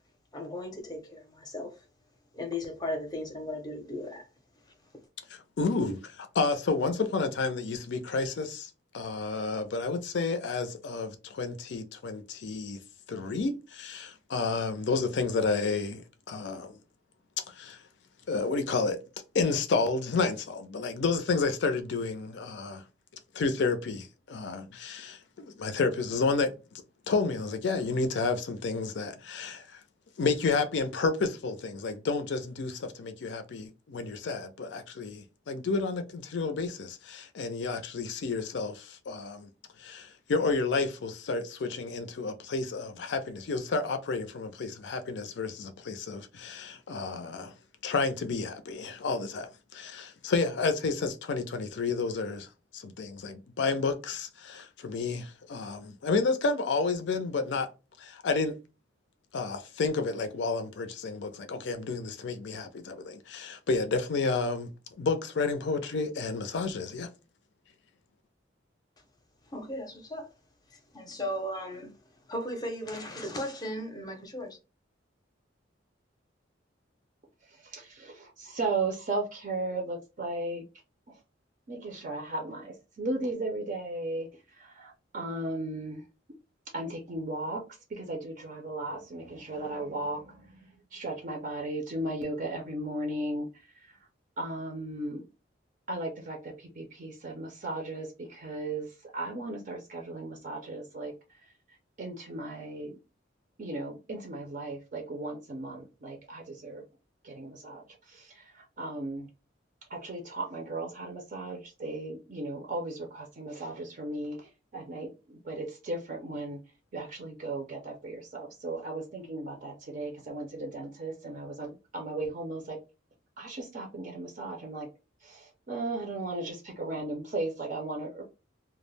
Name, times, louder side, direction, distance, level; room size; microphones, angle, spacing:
voice 1, 0.3-1.8 2.3-4.3 69.5-70.3 70.7-72.0 72.3-74.6, left 1 dB, 20° left, 0.6 m, -36 dB
voice 2, 5.3-12.8 13.1-16.8 17.5-17.8 18.3-19.0 19.3-22.8 23.3-26.5 27.1-29.8 30.2-39.5 39.8-47.5 47.8-52.5 52.7-57.7 58.0-58.6 59.3-64.7 65.0-67.1, left 4 dB, 65° left, 0.4 m, -31 dB
voice 3, 77.5-80.6 81.1-81.2 81.7-86.0 86.7-87.6 87.9-94.0 94.4-95.3 95.9-101.1 101.4-101.5 102.0-103.0 103.6-106.9 107.2-109.3 109.9-116.6 116.9-122.8 123.4-124.9 125.2-128.2, right 2 dB, 45° right, 0.5 m, -36 dB
2.2 x 2.0 x 3.2 m
head